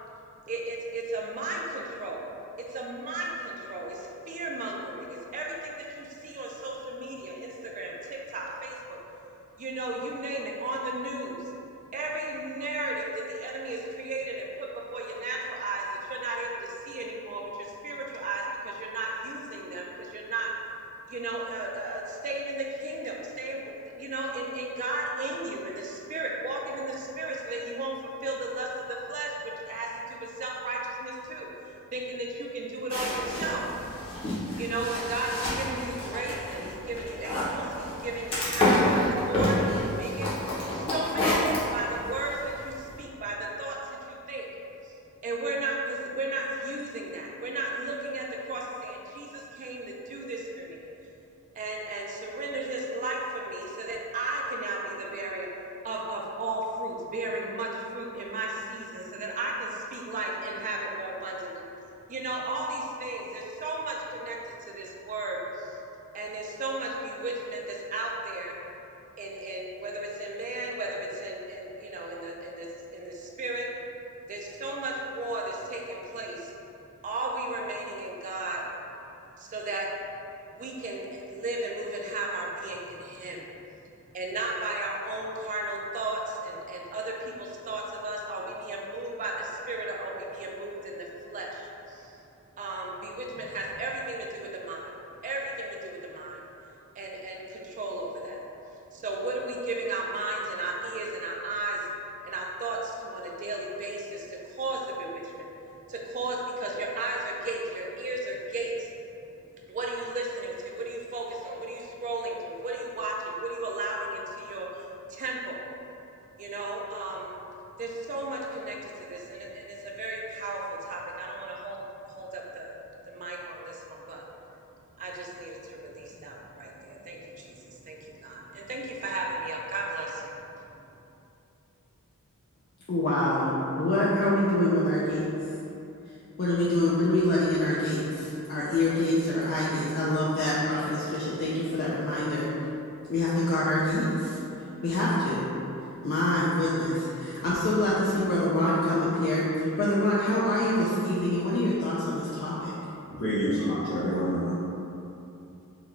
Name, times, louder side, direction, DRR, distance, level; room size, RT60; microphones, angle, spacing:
voice 1, 0.5-2.3 2.7-9.0 9.6-11.4 11.9-20.5 21.1-31.5 31.9-33.6 34.6-40.3 40.7-44.5 44.8-44.9 45.2-50.9 51.5-55.5 55.8-61.6 62.1-65.8 66.1-68.5 69.2-72.7 72.9-73.7 74.3-76.5 77.0-78.6 79.4-79.9 80.5-83.5 84.1-92.1 92.6-94.9 95.2-96.4 97.0-98.4 98.9-101.9 102.2-105.5 105.9-108.9 109.7-114.7 115.1-115.6 116.4-117.3 117.8-121.8 122.1-122.8 123.1-124.2 125.0-130.4, right 2 dB, 35° right, -1 dB, 0.4 m, -34 dB
sound 1, 32.9-42.9, left 1 dB, 25° left, 0.8 m, -29 dB
voice 2, 132.9-135.3 136.4-142.5 143.1-144.4 144.8-145.5 146.0-152.8 153.5-153.6, left 1 dB, 45° left, -7 dB, 0.4 m, -26 dB
voice 3, 153.1-154.5, equal, 70° left, -11 dB, 0.8 m, -27 dB
3.8 x 2.2 x 3.1 m, 2.8 s
head